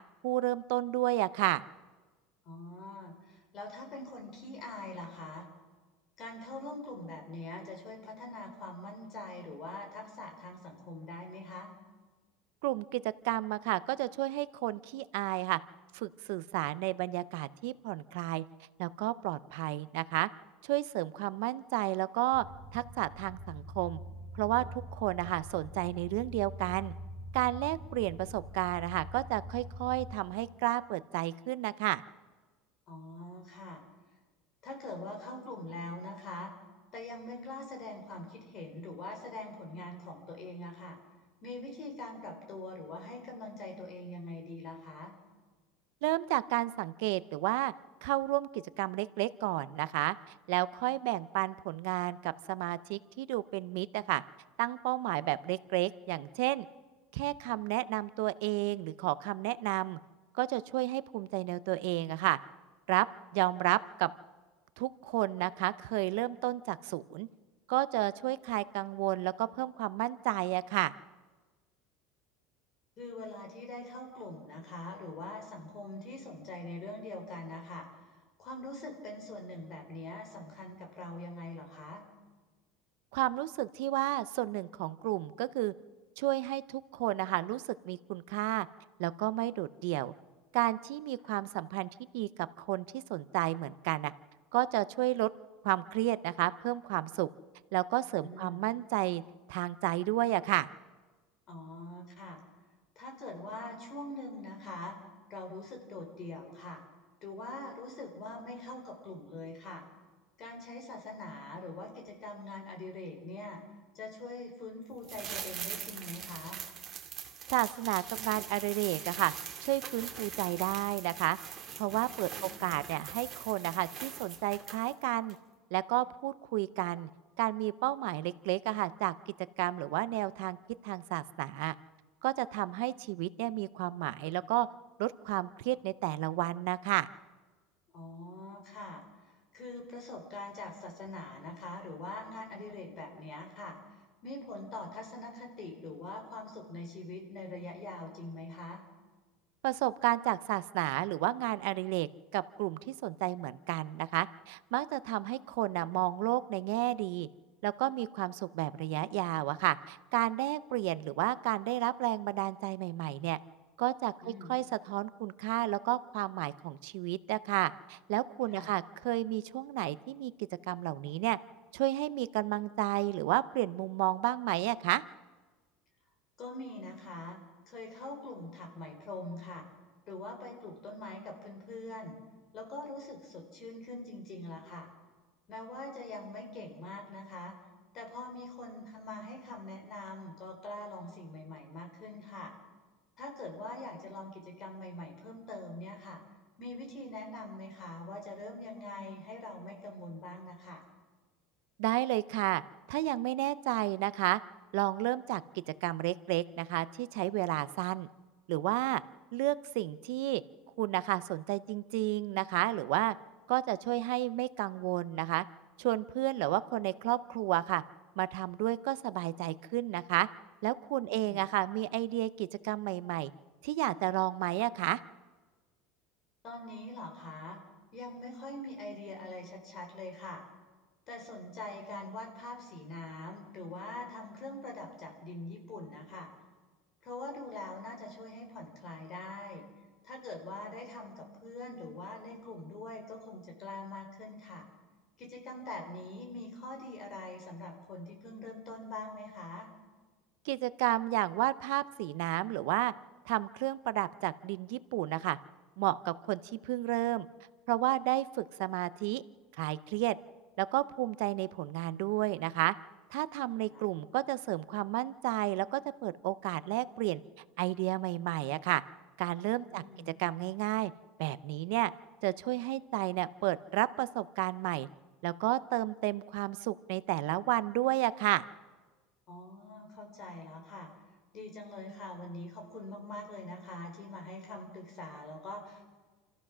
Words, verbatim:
ผู้เริ่มต้นด้วยอะค่ะ อ๋อแล้วถ้าเป็นคนขี้อายล่ะคะการเข้าร่วมกลุ่มแบบเนี้ยจะช่วยพัฒนาความมั่นใจหรือว่าทักษะทางสังคมได้ไหมคะกลุ่มกิจกรรมอะค่ะก็จะช่วยให้คนขี้อายค่ะฝึกสื่อสารในบรรยากาศที่ผ่อนคลายแล้วก็ปลอดภัยนะคะช่วยเสริมความมั่นใจแล้วก็ทักษะทางสังคมเพราะว่าทุกคนนะคะสนใจในเรื่องเดียวกันการแลกเปลี่ยนประสบการณ์นะคะก็จะค่อยๆทำให้กล้าเปิดใจขึ้นนะคะ อ๋อค่ะถ้าเกิดว่าเข้ากลุ่มแล้วนะคะแต่ยังไม่กล้าแสดงความคิดเห็นหรือว่าแสดงผลงานของตัวเองอะค่ะมีวิธีการปรับตัวหรือว่าให้กำลังใจตัวเองยังไงดีล่ะคะเริ่มจากการสังเกตหรือว่าเข้าร่วมกิจกรรมเล็กๆก่อนนะคะแล้วค่อยแบ่งปันผลงานกับสมาชิกที่ดูเป็นมิตรนะคะตั้งเป้าหมายแบบเล็กๆอย่างเช่นแค่คำแนะนำตัวเองหรือขอคำแนะนำก็จะช่วยให้ภูมิใจในตัวเองอะค่ะรับยอมรับกับทุกคนนะคะเคยเริ่มต้นจากศูนย์ก็จะช่วยคลายกังวลแล้วก็เพิ่มความมั่นใจอะค่ะ คือเวลาที่ได้เข้ากลุ่มนะคะหรือว่าสังคมที่สนใจในเรื่องเดียวกันนะคะความรู้สึกเป็นส่วนหนึ่งแบบเนี้ยสำคัญกับเรายังไงเหรอคะความรู้สึกที่ว่าส่วนหนึ่งของกลุ่มก็คือช่วยให้ทุกคนนะคะรู้สึกมีคุณค่าแล้วก็ไม่โดดเดี่ยวการที่มีความสัมพันธ์ที่ดีกับคนที่สนใจเหมือนกันน่ะก็จะช่วยลดความเครียดนะคะเพิ่มความสุขแล้วก็เสริมคอืม วามมั่นใจทางใจด้วยอะค่ะ อ๋อค่ะถ้าเกิดว่าช่วงหนึ่งนะคะเรารู้สึกโดดเดี่ยวค่ะหรือว่ารู้สึกว่าไม่เข้ากับกลุ่มเลยค่ะการใช้ศาสนาหรือว่ากิจกรรมงานอดิเรกเนี่ยจะช่วยฟื้นฟูใจตัวเองได้จริงไหมคะศาสนากับงานอดิเรกอะค่ะช่วยฟื้นฟูใจได้นะคะเพราะว่าเปิดโอกาสเนี่ยให้คนนะคะที่สนใจคล้ายกันแล้วก็พูดคุยกันการมีเป้าหมายเล็กๆอะค่ะจากกิจกรรมหรือว่าแนวทางคิดทางศาสนาก็จะทำให้ชีวิตเนี่ยมีความหมายแล้วก็ลดความเครียดในแต่ละวันนะคะ อ๋อค่ะคือประสบการณ์จากศาสนานะคะหรือว่างานอดิเรกแบบเนี้ยค่ะมีผลต่อทัศนคติหรือว่าความสุขในชีวิตในระยะยาวจริงไหมคะประสบการณ์จากศาสนาหรือว่างานอดิเรกกับกลุ่มที่สนใจเหมือนกันนะคะมักจะทำให้คนนะมองโลกในแง่ดีแล้วก็มีความสุขแบบระยะยาวอะค่ะการแลกเปลี่ยนหรือว่าการได้รับแรงบันดาลใจใหม่ๆเนี่ยก็จะอืมค่อยๆสะท้อนคุณค่าแล้วก็ความหมายของชีวิตนะคะแล้วคุณนะค่ะ คะเคยมีช่วงไหนที่มีกิจกรรมเหล่านี้เนี่ยช่วยให้มีกำลังใจหรือว่าเปลี่ยนมุมมองบ้างไหมอะคะ ก็มีนะคะ เคยเข้ากลุ่มถักไหมพรมค่ะ หรือว่าไปปลูกต้นไม้กับเพื่อนๆ แล้วก็รู้สึกสดชื่นขึ้นจริงๆล่ะค่ะแม้ว่าจะยังไม่เก่งมากนะคะ แต่พอมีคนมาให้คำแนะนำก็กล้าลองสิ่งใหม่ๆมากขึ้นค่ะ ถ้าเกิดว่าอยากจะลองกิจกรรมใหม่ๆเพิ่มเติมเนี่ยค่ะ มีวิธีแนะนำไหมคะว่าจะเริ่มยังไงให้เราไม่กังวลบ้างนะคะได้เลยค่ะ ถ้ายังไม่แน่ใจนะคะ ลองเริ่มจากกิจกรรมเล็กๆนะคะที่ใช้เวลาสั้น หรือว่าเลือกสิ่งที่คุณนะคะสนใจจริงๆนะคะ หรือว่าก็จะช่วยให้ไม่กังวลนะคะ ชวนเพื่อนหรือว่าคนในครอบครัวค่ะมาทำด้วยก็สบายใจขึ้นนะคะ แล้วคุณเองอะค่ะมีไอเดียกิจกรรมใหม่ๆที่อยากจะลองไหมอะคะ ตอนนี้เหรอคะยังไม่ค่อยมีไอเดียอะไรชัดๆเลยค่ะแต่สนใจการวาดภาพสีน้ำหรือว่าทำเครื่องประดับจากดินญี่ปุ่นนะคะเพราะว่าดูแล้วน่าจะช่วยให้ผ่อนคลายได้ถ้าเกิดว่าได้ทำกับเพื่อนหรือว่าในกลุ่มด้วยก็คงจะกล้ามากขึ้นค่ะกิจกรรมแบบนี้มีข้อดีอะไรสำหรับคนที่เพิ่งเริ่มต้นบ้างไหมคะกิจกรรมอย่างวาดภาพสีน้ำหรือว่าทำเครื่องประดับจากดินญี่ปุ่นนะคะเหมาะกับคนที่เพิ่งเริ่มเพราะว่าได้ฝึกสมาธิคลายเครียดแล้วก็ภูมิใจในผลงานด้วยนะคะถ้าทำในกลุ่มก็จะเสริมความมั่นใจแล้วก็จะเปิดโอกาสแลกเปลี่ยนไอเดียใหม่ๆอะค่ะการเริ่มจากกิจกรรมง่ายๆแบบนี้เนี่ยจะช่วยให้ใจเนี่ยเปิดรับประสบการณ์ใหม่แล้วก็เติมเต็มความสุขในแต่ละวันด้วยอะค่ะอ๋อเข้าใจแล้วค่ะดีจังเลยค่ะวันนี้ขอบคุณมากๆเลยนะคะที่มาให้คำปรึกษาแล้วก็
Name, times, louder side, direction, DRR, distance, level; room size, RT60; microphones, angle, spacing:
voice 1, 0.2-1.6 12.6-15.6 15.9-18.4 18.8-20.3 20.6-22.4 22.7-24.0 24.3-26.9 27.3-32.0 46.0-47.7 48.0-50.2 50.5-54.2 54.6-56.7 57.1-60.0 60.3-62.4 62.9-63.1 63.3-64.1 64.8-67.3 67.7-70.9 83.1-85.7 86.2-88.7 89.0-90.1 90.5-91.9 92.1-94.1 94.5-95.3 95.6-97.3 97.7-99.2 99.5-100.7 117.5-119.3 119.6-121.4 121.8-125.4 125.7-127.1 127.4-129.1 129.6-130.6 130.8-131.7 132.2-134.7 135.0-137.1 149.6-152.1 152.3-157.3 157.6-163.4 163.8-170.3 170.7-171.4 171.7-175.0 201.8-202.6 202.9-204.4 204.7-205.4 205.7-208.1 208.5-209.0 209.3-210.4 210.8-213.1 213.5-215.4 215.8-217.8 218.2-220.3 220.6-223.3 223.6-225.0 250.4-252.9 253.3-255.4 255.8-257.3 257.7-259.2 259.6-260.2 260.6-262.7 263.1-267.2 267.6-268.8 269.2-269.8 270.2-270.9 271.2-271.9 272.2-274.9 275.2-278.4, right 18 dB, 75° right, 16 dB, 0.6 m, -31 dB
voice 2, 2.4-5.5 6.2-11.7 32.9-33.8 34.6-36.5 36.9-41.0 41.4-45.1 73.0-82.0 98.2-98.7 101.5-102.4 103.0-105.0 105.3-106.8 107.2-109.8 110.4-113.6 113.9-116.6 122.3-122.7 137.9-144.0 144.2-148.8 164.2-164.6 168.5-168.7 176.4-177.4 177.7-179.6 180.1-182.2 182.5-184.9 185.5-187.6 187.9-192.5 193.2-196.2 196.6-200.8 221.1-221.5 226.4-227.6 227.9-230.4 231.1-236.3 237.0-239.6 240.0-244.7 245.2-249.7 263.7-263.8 269.7-270.1 279.3-280.9 281.3-285.8, left 2 dB, 35° left, 3 dB, 4.4 m, -43 dB
sound 1, 22.3-30.2, equal, 10° left, 7.7 m, -45 dB
sound 2, 115.0-125.0 125.3-125.4, right 8 dB, 30° right, 2.3 m, -42 dB
28.5 x 15.0 x 6.2 m, 1.3 s
cardioid pair, 165°, 0 cm